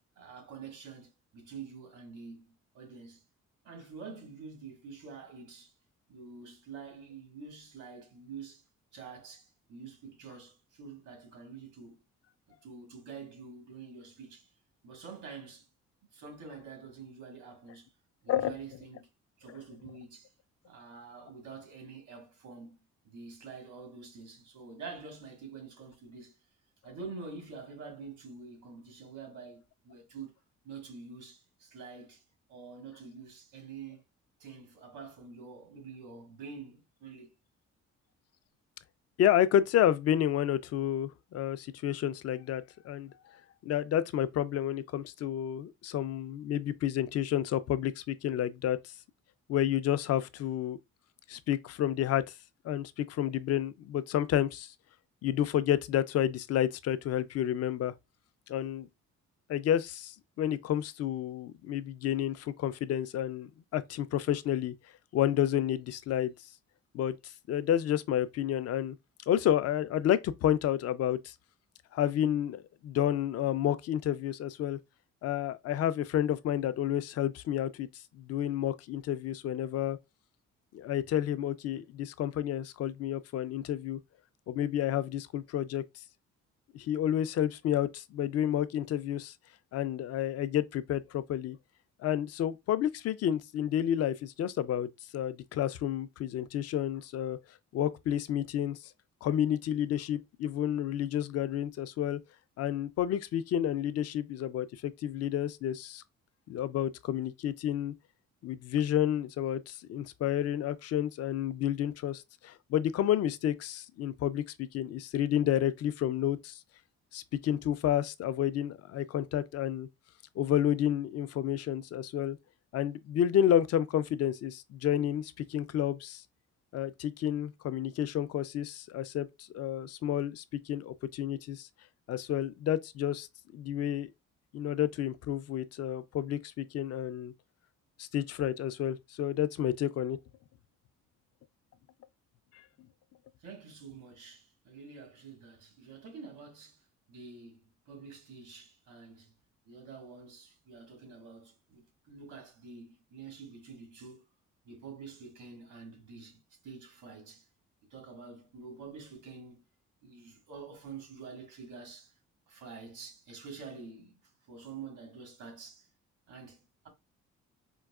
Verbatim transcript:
uh, connection between you and the audience. And if you want to use the visual aids, you slide, you use slide, you use charts, you use pictures so that you can use it to to to guide you during your speech. But sometimes something like that doesn't usually happens. We usually think you're supposed to do it uh, without any help from the slide or all those things. So that's just my take when it comes to this. I don't know if you have ever been to a competition whereby you were told not to use slide or not to use anything f- apart from your maybe your brain only. Yeah, I could say I've been in one or two uh, situations like that, and that that's my problem when it comes to some maybe presentations or public speaking like that, where you just have to speak from the heart and speak from the brain. But sometimes you do forget. That's why the slides try to help you remember. And I guess when it comes to maybe gaining full confidence and acting professionally, one doesn't need the slides. But uh, that's just my opinion. And also, I, I'd like to point out about having done uh, mock interviews as well. Uh, I have a friend of mine that always helps me out with doing mock interviews whenever I tell him, okay, this company has called me up for an interview, or maybe I have this cool project. He always helps me out by doing mock interviews, and I, I get prepared properly. And so public speaking in daily life is just about uh, the classroom presentations, uh, workplace meetings, community leadership, even religious gatherings as well. And public speaking and leadership is about effective leaders. There's about communicating with vision. It's about inspiring actions and building trust. But the common mistakes in public speaking is reading directly from notes, speaking too fast, avoiding eye contact, and overloading informations as well. And building long-term confidence is joining speaking clubs, uh, taking communication courses, accept uh, small speaking opportunities as well. That's just the way in order to improve with uh, public speaking and stage fright as well. So that's my take on it. Thank you so much. I really appreciate that. If you are talking about the public stage and the other ones we are talking about, we look at the relationship between the two, the public speaking and the stage fight. We talk about you know, public speaking is often usually triggers fights, especially for someone that just starts. And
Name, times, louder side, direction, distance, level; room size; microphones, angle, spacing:
voice 1, 0.2-3.2 3.6-5.7 6.1-8.6 8.9-12.0 12.6-14.5 14.8-15.7 16.1-17.9 18.2-19.1 19.4-20.3 20.6-26.4 26.8-30.3 30.6-32.2 32.5-34.0 34.4-37.3 143.4-149.3 149.6-154.2 154.6-157.5 157.9-159.6 160.0-162.1 162.5-164.2 164.5-165.9 166.3-166.9, right 5 dB, 85° right, 1.7 m, -47 dB
voice 2, 39.2-48.9 49.5-50.8 51.3-52.3 52.6-54.7 55.2-57.9 58.5-58.9 59.5-64.7 65.1-66.3 66.9-69.0 69.3-71.3 71.9-74.8 75.2-77.9 78.1-80.0 80.7-84.0 84.5-85.8 86.7-89.3 89.7-91.6 92.0-97.4 97.7-98.8 99.2-102.2 102.6-106.0 106.5-107.9 108.4-116.6 117.1-119.9 120.4-122.4 122.7-126.2 126.7-131.7 132.1-133.3 133.5-134.1 134.5-137.3 138.0-140.2, left 11 dB, 55° left, 0.4 m, -30 dB
4.6 x 2.3 x 2.3 m
cardioid pair, 90°, 30 cm